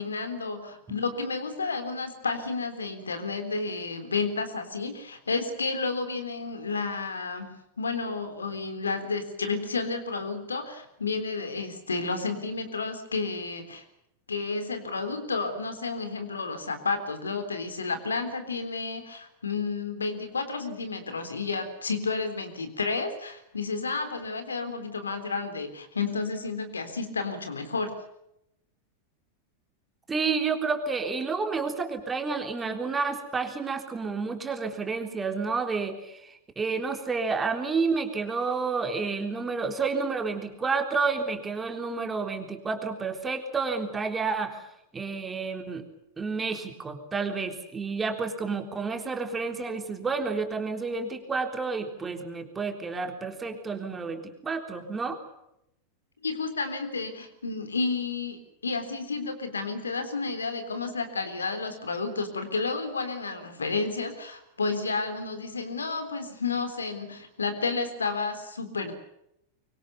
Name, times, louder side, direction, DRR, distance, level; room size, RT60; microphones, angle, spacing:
voice 1, 0.0-7.5 7.8-13.8 14.3-27.9 56.2-68.9, left 4 dB, 75° left, 8 dB, 3.7 m, -31 dB
voice 2, 30.1-44.6 44.9-45.8 46.2-55.2, right 4 dB, 15° right, 5 dB, 3.7 m, -30 dB
24.5 x 24.0 x 7.0 m, 0.81 s
figure-of-eight pair, 90°, 0 cm